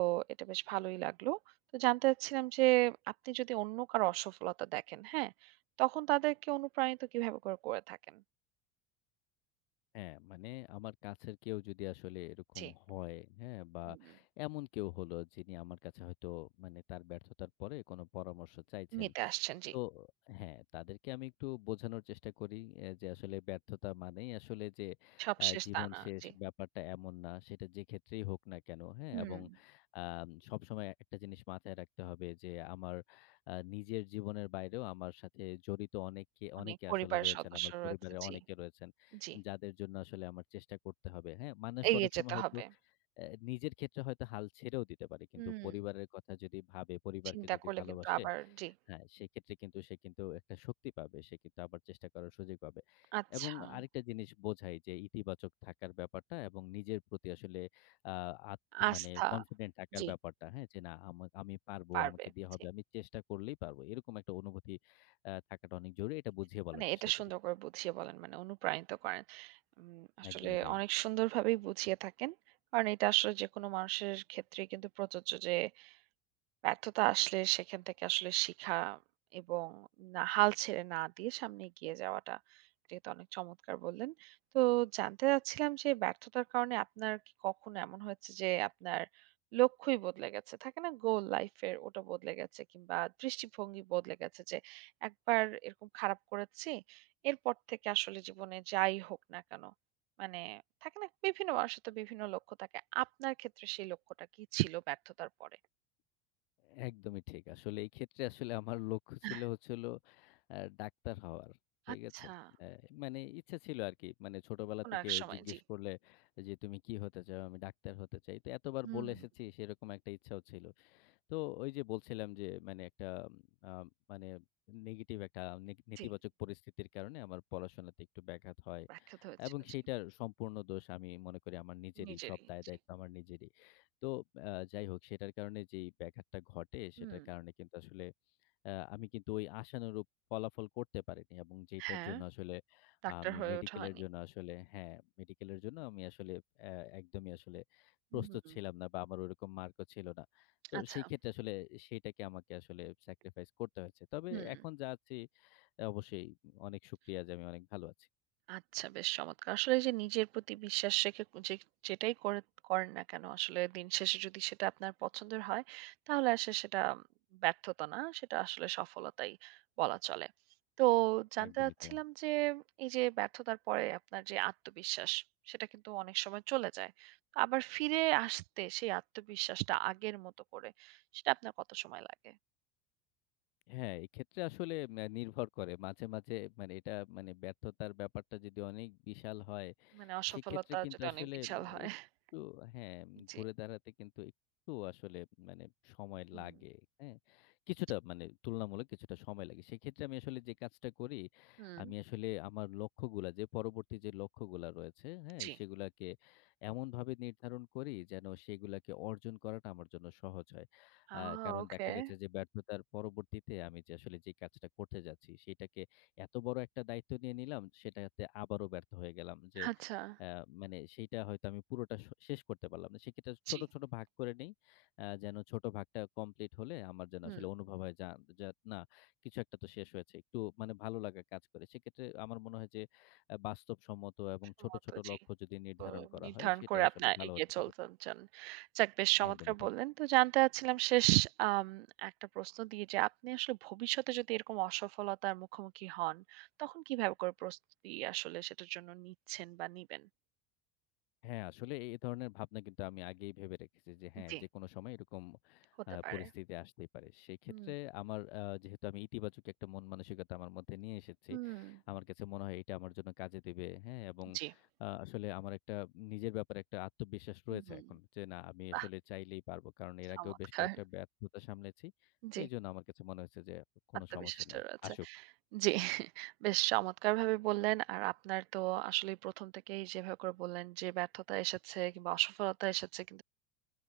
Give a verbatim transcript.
তো এটা বেশ ভালোই লাগলো। তো জানতে চাচ্ছিলাম যে আপনি যদি অন্য কারো অসফলতা দেখেন, হ্যাঁ? তখন তাদেরকে অনুপ্রাণিত কিভাবে করে, করে থাকেন? হ্যাঁ, মানে আমার কাছের কেউ যদি আসলে এরকম জি। হয়, হ্যাঁ? বা হুম, এমন কেউ হলো যিনি আমার কাছে হয়তো মানে তার ব্যর্থতার পরে কোনো পরামর্শ চাইছেন। নিতে আসছেন, জি। তো হ্যাঁ, তাদেরকে আমি একটু বোঝানোর চেষ্টা করি এ যে আসলে ব্যর্থতা মানেই আসলে যে আ সবশেষ তা জীবন না। শেষ জি। ব্যাপারটা এমন না। সেটা যে ক্ষেত্রেই হোক না কেন, হ্যাঁ? এবং হুম, আম সবসময় একটা জিনিস মাথায় রাখতে হবে যে আমার আ নিজের জীবনের বাইরেও আমার সাথে জড়িত অনেকে অনেক অনেকে আসলে পরিবারের রয়েছেন। সদস্য আমার রয়েছে, পরিবারের জি, অনেকে রয়েছেন। জি। যাদের জন্য আসলে আমার চেষ্টা করতে হবে, হ্যাঁ? মানুষ এগিয়ে অনেক যেতে সময় হয়তো হবে। অ্যা নিজের ক্ষেত্রে হয়তো হাল ছেড়েও দিতে পারে। কিন্তু হুম, পরিবারের কথা যদি ভাবে, পরিবারকে চিন্তা যদি করলে কিন্তু ভালোবাসে আবার জি। হ্যাঁ, সেক্ষেত্রে কিন্তু সে কিন্তু একটা শক্তি পাবে। সে কিন্তু আবার চেষ্টা করার সুযোগ পাবে। এবং আচ্ছা, আরেকটা জিনিস বোঝাই যে ইতিবাচক থাকার ব্যাপারটা এবং নিজের প্রতি আসলে আ আত মানে আস্থা, কনফিডেন্ট থাকার জি, ব্যাপারটা, হ্যাঁ? যে না আমা আমি পারবো, পারবে, আমাকে দিয়ে জি। হবে। আমি চেষ্টা করলেই পারবো। এরকম একটা অনুভূতি আ থাকাটা অনেক জরুরি। এটা বুঝিয়ে বলার মানে এটা চেষ্টা করি। সুন্দর করে বুঝিয়ে বলেন, মানে অনুপ্রাণিত করেন। উম আসলে একদমই তাই। অনেক সুন্দরভাবেই বুঝিয়ে থাকেন। কারণ এটা আসলে যেকোনো মানুষের ক্ষেত্রেই কিন্তু প্রযোজ্য যে ব্যর্থতা আসলে সেখান থেকে আসলে শিখা এবং না হাল ছেড়ে না দিয়ে সামনে এগিয়ে যাওয়াটা। এটা কিন্তু অনেক চমৎকার বললেন। তো জানতে চাচ্ছিলাম যে ব্যর্থতার কারণে আপনার কি কখনো এমন হয়েছে যে আপনার লক্ষ্যই বদলে গেছে? থাকে না গোল লাইফ এর ওটা বদলে গেছে কিংবা দৃষ্টিভঙ্গি বদলে গেছে যে একবার এরকম খারাপ করেছি, এরপর থেকে আসলে জীবনে যাই হোক না কেন মানে থাকে না বিভিন্ন মানুষের তো বিভিন্ন লক্ষ্য থাকে। আপনার ক্ষেত্রে সেই লক্ষ্যটা কি ছিল ব্যর্থতার পরে? একদমই ঠিক। আসলে এই ক্ষেত্রে আসলে আমার লক্ষ্য ছিল হচ্ছে হলো আ ডাক্তার হওয়ার। ঠিক আছে? আচ্ছা, অ্যা মানে ইচ্ছা ছিল আরকি। মানে ছোটবেলা কোনো এক থেকে সময় জি। জিজ্ঞেস করলে যে, "তুমি কি হতে চাও?" আমি ডাক্তার হতে চাই। তো এতবার বলে হুম, এসেছি সেরকম একটা ইচ্ছাও ছিল। তো ওই যে বলছিলাম যে মানে একটা আ মানে নেগেটিভ একটা নে জি, নেতিবাচক পরিস্থিতির কারণে আমার পড়াশোনাতে একটু ব্যাঘাত হয়। ব্যাখ্যাত হয়েছিল এবং জি। সেইটার সম্পূর্ণ দোষ আমি মনে করি আমার নিজেরই। সব নিজেরই জি। দায়-দায়িত্ব আমার নিজেরই। তো আ যাই হোক সেটার কারণে যেই ব্যাঘাতটা ঘটে সেটার হুম, কারণে কিন্তু আসলে আ আমি কিন্তু ওই আশানুরূপ ফলাফল করতে পারিনি এবং যেটার হ্যাঁ, জন্য আসলে ডাক্তার আমি হয়ে ওঠা মেডিকেলের হয়নি। জন্য আসলে হ্যাঁ, মেডিকেলের জন্য আমি আসলে অ্যা একদমই আসলে প্রস্তুত হুম, ছিলাম না বা আমার ওরকম মার্কও ছিল না। তো আচ্ছা, সেই ক্ষেত্রে আসলে সেইটাকে আমাকে আসলে স্যাক্রিফাইস করতে হয়েছে। তবে হুম। এখন যা আছি অবশ্যই অনেক শুকরিয়া যে আমি অনেক ভালো আছি। আচ্ছা বেশ চমৎকার। আসলে এই যে নিজের প্রতি বিশ্বাস রেখে যে যেটাই করে করেন না কেন আসলে দিন শেষে যদি সেটা আপনার পছন্দের হয় তাহলে আসলে সেটা ব্যর্থতা না, সেটা আসলে সফলতাই বলা চলে। তো জানতে একদমই তাই। চাচ্ছিলাম যে এই যে ব্যর্থতার পরে আপনার যে আত্মবিশ্বাস সেটা কিন্তু অনেক সময় চলে যায়। তো আবার ফিরে আসতে সেই আত্মবিশ্বাসটা আগের মতো করে সেটা আপনার কত সময় লাগে? হ্যাঁ, এক্ষেত্রে আসলে ম্যা নির্ভর করে। মাঝে, মাঝে মানে এটা মানে ব্যর্থতার ব্যাপারটা যদি অনেক বিশাল হয়, মানে সেক্ষেত্রে অসফলতা কিন্তু যদি অনেক আসলে বিশাল হয়। একটু হ্যাঁ, জি। ঘুরে দাঁড়াতে কিন্তু একটু আসলে মানে সময় হুম, লাগে। হ্যাঁ? কিছুটা মানে তুলনামূলক কিছুটা সময় লাগে। সেক্ষেত্রে আমি আসলে যে কাজটা করি, হুম, আমি আসলে আমার লক্ষ্যগুলা যে পরবর্তী যে লক্ষ্যগুলা রয়েছে, হ্যাঁ? জি। সেগুলাকে এমনভাবে নির্ধারণ করি যেন সেগুলাকে অর্জন করাটা আমার জন্য সহজ হয়। আ আ কারণ ওকে। দেখা গেছে যে ব্যর্থতার পরবর্তীতে আমি যে আসলে যে কাজটা করতে যাচ্ছি সেটাকে এত বড় একটা দায়িত্ব নিয়ে নিলাম, সেটাতে আবারও ব্যর্থ হয়ে গেলাম। যে আচ্ছা, আ মানে সেইটা হয়তো আমি পুরোটা স শেষ করতে পারলাম না। সেক্ষেত্রে জি। ছোট, ছোট ভাগ করে নেই। আ যেন ছোট ভাগটা কমপ্লিট হলে আমার যেন হুম, আসলে অনুভব হয় যা যা না কিছু একটা তো শেষ হয়েছে। একটু মানে ভালো লাগা কাজ করে। সেক্ষেত্রে আমার মনে হয় যে আ বাস্তবসম্মত এবং ছোট, সম্মত ছোট জি। লক্ষ্য যদি তো নির্ধারণ করা হয় নির্ধারণ সেটা করে আসলে আপনার ভালো এগিয়ে হতে পারে। চলতে চান। যাক বেশ চমৎকার একদমই তাই। বললেন। তো জানতে চাচ্ছিলাম শেষ আম একটা প্রশ্ন দিয়ে যে আপনি আসলে ভবিষ্যতে যদি এরকম অসফলতার মুখোমুখি হন, তখন কিভাবে করে প্রস্তুতি আসলে সেটার জন্য নিচ্ছেন বা নিবেন? হ্যাঁ, আসলে এই ধরনের ভাবনা কিন্তু আমি আগেই ভেবে রেখেছি যে হ্যাঁ, জি, যেকোনো সময় এরকম আ হতে পারে। পরিস্থিতি আসতেই পারে। হুম, সেক্ষেত্রে আমার আ যেহেতু আমি ইতিবাচক একটা মন মানসিকতা আমার মধ্যে নিয়ে এসেছি, হুম, আমার কাছে মনে হয় এটা আমার জন্য কাজে দিবে। হ্যাঁ? এবং জি। আ আসলে আমার একটা নিজের ব্যাপারে একটা আত্মবিশ্বাস হুম, রয়েছে হুম। এখন। যে না আমি বাহ! আসলে চাইলেই পারবো। কারণ এর আগেও বেশ চমৎকার। কয়েকটা ব্যর্থতা সামলেছি। জি। এইজন্য আমার কাছে মনে হয়েছে যে কোন সমস্যা আত্মবিশ্বাসটা নেই। রয়েছে। আসুক। জি, বেশ চমৎকারভাবে বললেন। আর আপনার তো আসলেই প্রথম থেকেই যেভাবে করে বললেন যে ব্যর্থতা এসেছে কিংবা অসফলতা এসেছে কিন্তু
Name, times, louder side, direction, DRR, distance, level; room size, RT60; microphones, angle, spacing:
voice 1, 0.0-1.4 1.7-5.5 5.8-8.2 12.6-12.7 13.9-14.0 18.9-19.7 25.2-26.3 29.1-29.4 36.6-37.9 38.2-38.4 39.2-39.4 41.8-42.7 45.4-45.7 47.3-48.7 53.1-53.7 58.7-59.4 60.0-60.1 61.9-62.1 66.7-72.3 72.7-75.9 76.6-79.0 79.3-82.4 82.9-89.1 89.5-99.7 100.2-104.3 104.5-105.5 109.2-109.4 111.9-112.5 114.8-115.6 118.9-119.1 126.0-126.1 128.9-129.0 129.2-129.4 132.0-132.3 137.0-137.2 141.8-142.2 143.0-143.9 148.1-148.3 150.7-151.0 154.3-154.5 158.5-167.0 167.3-170.3 170.8-182.1 190.0-192.1 193.3-193.4 196.3-196.4 201.6-201.9 205.4-205.6 211.1-212.1 219.6-220.2 227.2-227.4 234.7-234.8 235.0-235.2 235.8-247.6 247.8-250.0 254.3-254.4 256.0-256.2 257.5-257.7 261.3-261.8 264.3-264.5 267.5-267.8 268.7-268.9 270.2-270.8 272.2-272.5 274.1-275.2 275.5-283.2, right 22 dB, 85° right, 2.3 m, -35 dB
voice 2, 9.9-19.1 19.7-42.6 43.2-48.3 48.9-66.8 70.2-70.8 106.6-111.6 111.9-112.3 112.6-138.1 138.6-140.1 140.3-150.5 150.7-157.9 171.4-172.0 183.7-191.9 192.3-194.3 194.7-214.5 214.8-219.7 220.2-236.9 237.2-237.4 239.2-239.5 251.2-264.4 264.8-271.9 272.4-273.6 273.9-275.1, left 25 dB, 75° left, 5.3 m, -44 dB
open air
cardioid pair, 155°, 30 cm